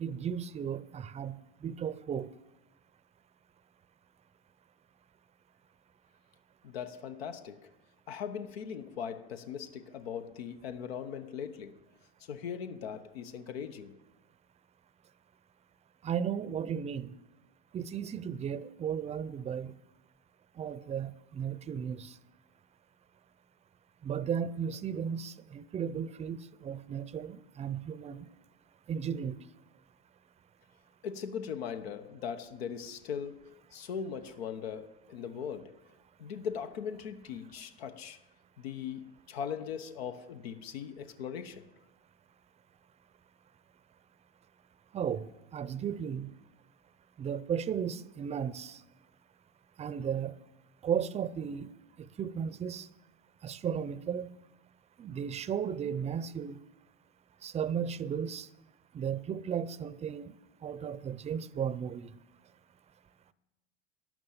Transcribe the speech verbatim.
It gives you a, a bit of hope. That's fantastic. I have been feeling quite pessimistic about the environment lately, so hearing that is encouraging. I know what you mean. It's easy to get overwhelmed by all the negative news. But then you see these incredible feats of nature and human ingenuity. It's a good reminder that there is still so much wonder in the world. Did the documentary teach touch the challenges of deep sea exploration? Oh, absolutely. The pressure is immense, and the cost of the equipment is astronomical. They showed the massive submersibles that looked like something out of the James Bond movie.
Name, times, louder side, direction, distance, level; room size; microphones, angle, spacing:
voice 1, 0.0-2.3 16.0-17.1 17.7-19.7 20.6-22.1 24.0-28.2 28.9-29.4 44.9-45.3 45.5-46.3 47.2-48.8 49.8-50.3 50.8-51.7 52.0-52.9 53.4-54.3 55.0-56.6 57.4-58.5 58.9-60.3 60.6-62.1, right 8 dB, 20° right, 0.6 m, -35 dB
voice 2, 6.6-7.7 8.1-11.8 12.2-14.0 31.0-35.8 36.2-38.2 38.6-41.7, left 7 dB, 90° left, 1.1 m, -39 dB
12.5 x 10.5 x 7.2 m
supercardioid pair, 120°, 30 cm